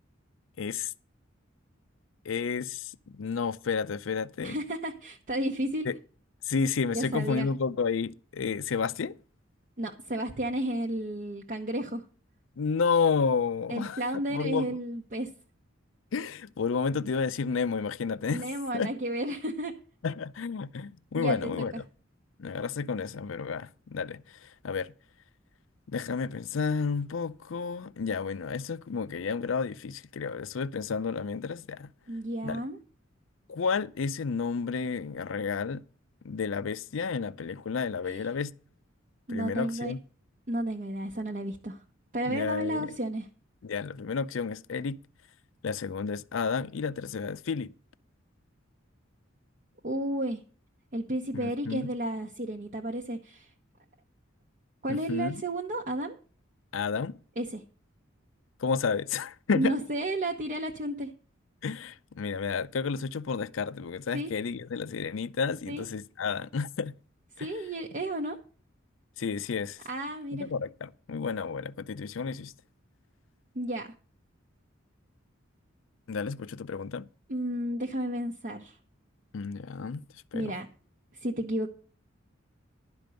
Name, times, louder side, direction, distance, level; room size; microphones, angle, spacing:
voice 1, 0.6-0.9 2.2-4.6 5.8-6.0 6.4-9.2 12.6-14.0 14.3-14.8 16.1-18.4 18.7-18.9 20.0-21.8 22.4-24.9 25.9-31.9 32.4-32.6 33.5-35.8 36.2-38.5 39.3-40.0 42.3-42.9 43.6-45.0 45.6-47.7 51.3-51.9 54.9-55.4 56.7-57.2 58.6-59.7 61.6-66.9 67.4-67.5 69.2-69.8 70.3-72.5 76.1-77.1 79.3-80.1 80.3-80.6, left 5 dB, 70° left, 0.5 m, -31 dB
voice 2, 4.4-5.9 6.9-7.5 9.8-12.0 13.7-15.3 18.3-19.7 21.1-21.8 32.1-32.8 38.1-38.3 39.3-39.9 40.5-41.8 42.1-43.3 49.8-50.4 50.9-53.5 54.8-56.1 57.4-57.6 59.5-61.1 64.1-64.3 65.7-65.9 67.4-68.4 69.8-70.5 73.5-73.9 77.3-78.8 80.3-80.7 81.2-81.7, right 1 dB, 40° right, 0.9 m, -32 dB
11.5 x 5.2 x 7.6 m
head